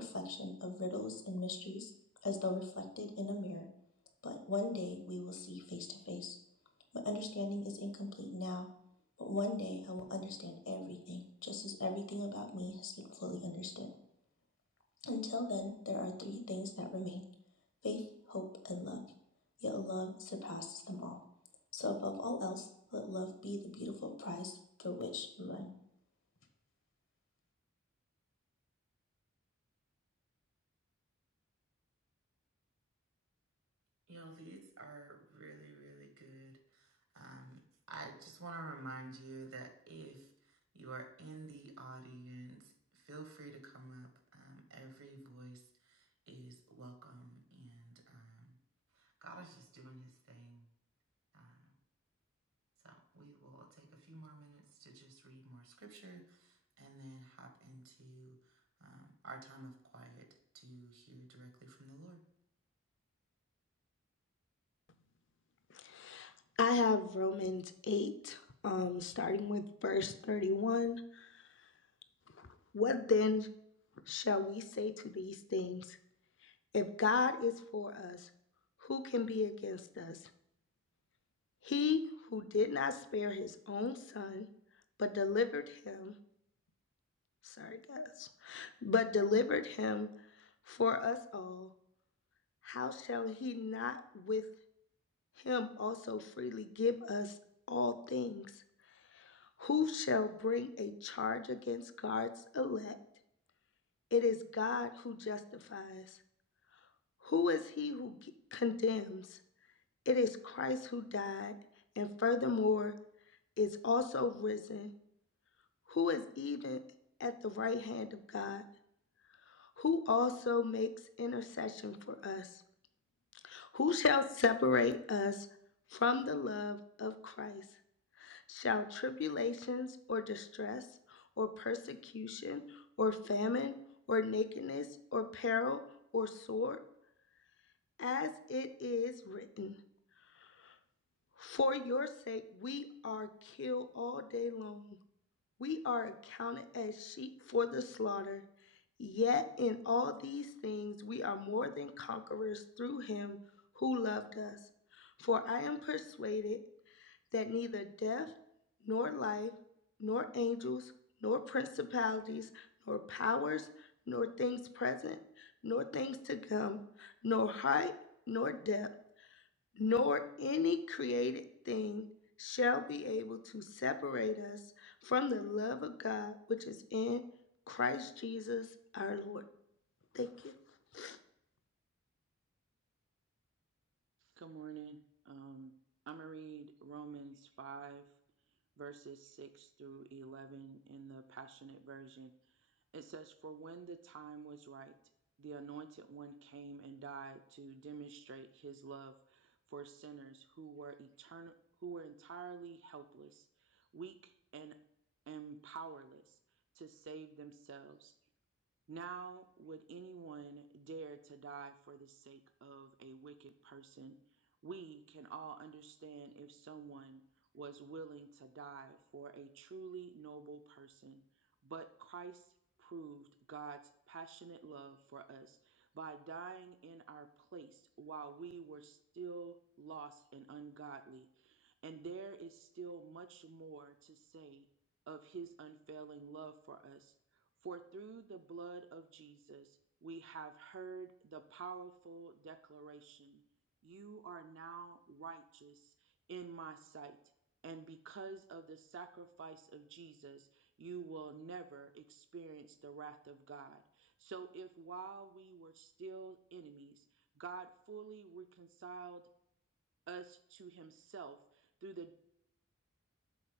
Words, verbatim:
reflection of riddles and mysteries as though reflected in a mirror, but one day we will see face to face. My understanding is incomplete now, but one day I will understand everything, just as everything about me has been fully understood. Until then, there are three things that remain: faith, hope, and love. Yet love surpasses them all. So above all else, let love be the beautiful prize for which you run. You know, these are really, really good. Um, I just want to remind you that if you are in the audience, feel free to come up. Um, every voice is welcome, and um, God is just doing his thing. Um, so we will take a few more minutes to just read more scripture and then hop into um, our time of quiet to hear directly from the Lord. I have Romans eight, um, starting with verse thirty-one. What then shall we say to these things? If God is for us, who can be against us? He who did not spare his own son, but delivered him, sorry guys, but delivered him for us all, how shall he not with him also freely give us all things? Who shall bring a charge against God's elect? It is God who justifies. Who is he who condemns? It is Christ who died, and furthermore is also risen, who is even at the right hand of God, who also makes intercession for us. Who shall separate us from the love of Christ? Shall tribulations or distress or persecution or famine or nakedness or peril or sword? As it is written, for your sake we are killed all day long. We are accounted as sheep for the slaughter. Yet in all these things we are more than conquerors through him who loved us. For I am persuaded that neither death, nor life, nor angels, nor principalities, nor powers, nor things present, nor things to come, nor height, nor depth, nor any created thing shall be able to separate us from the love of God which is in Christ Jesus our Lord. Thank you. Good morning. Um, I'm going to read Romans five, verses six through eleven in the Passionate Version. It says, for when the time was right, the Anointed One came and died to demonstrate his love for sinners who were eternal, who were entirely helpless, weak, and, and powerless to save themselves. Now would anyone dare to die for the sake of a wicked person? We can all understand if someone was willing to die for a truly noble person. But Christ proved God's passionate love for us by dying in our place while we were still lost and ungodly. And there is still much more to say of his unfailing love for us. For through the blood of Jesus, we have heard the powerful declaration, you are now righteous in my sight. And because of the sacrifice of Jesus, you will never experience the wrath of God. So if while we were still enemies, God fully reconciled us to himself through the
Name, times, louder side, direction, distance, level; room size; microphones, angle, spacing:
voice 1, 0.0-1.9 2.2-3.7 4.2-6.3 6.9-8.7 9.2-13.9 15.0-17.2 17.8-19.0 19.6-21.2 21.7-25.7, left 2 dB, 75° left, 1.2 m, -40 dB
voice 2, 34.1-48.6 48.9-50.7 51.3-51.7 52.8-60.3 60.5-62.2, right 2 dB, 85° right, 1.4 m, -52 dB
voice 3, 65.8-66.3 66.6-71.3 72.4-72.5 72.7-73.5 74.1-76.0 76.7-78.3 78.8-80.2 81.6-82.0 82.3-84.5 85.0-86.1 87.4-90.1 90.7-91.7 92.6-94.4 95.4-97.3 97.7-98.5 99.2-99.3 99.6-103.0 104.1-106.1 107.2-109.4 110.1-111.5 112.0-112.9 113.6-114.9 115.9-116.8 117.2-118.6 119.8-120.9 121.2-122.5 123.4-125.5 125.9-127.6 128.2-132.6 133.0-133.7 134.1-134.9 135.1-135.8 136.1-136.8 138.0-139.8 140.6-140.7 141.4-144.8 145.6-148.4 149.0-153.4 153.8-154.6 155.0-156.6 157.3-158.3 158.8-159.5 160.0-160.9 161.2-163.7 164.1-167.9 168.3-168.9 169.7-172.0 172.4-177.2 177.7-178.7 178.9-179.4 180.1-180.5 180.9-181.2, left 4 dB, 60° left, 0.5 m, -35 dB
voice 4, 184.4-185.8 186.1-188.1 188.8-192.3 192.9-195.0 195.4-201.6 201.8-204.8 205.3-206.3 206.8-208.1 208.9-214.2 214.6-217.2 217.5-221.2 221.6-222.5 222.8-234.7 235.1-237.1 237.6-243.4 243.8-247.2 247.6-257.0 257.4-259.3 260.1-262.1, right 5 dB, 65° right, 0.4 m, -49 dB
7.1 x 4.2 x 5.0 m
head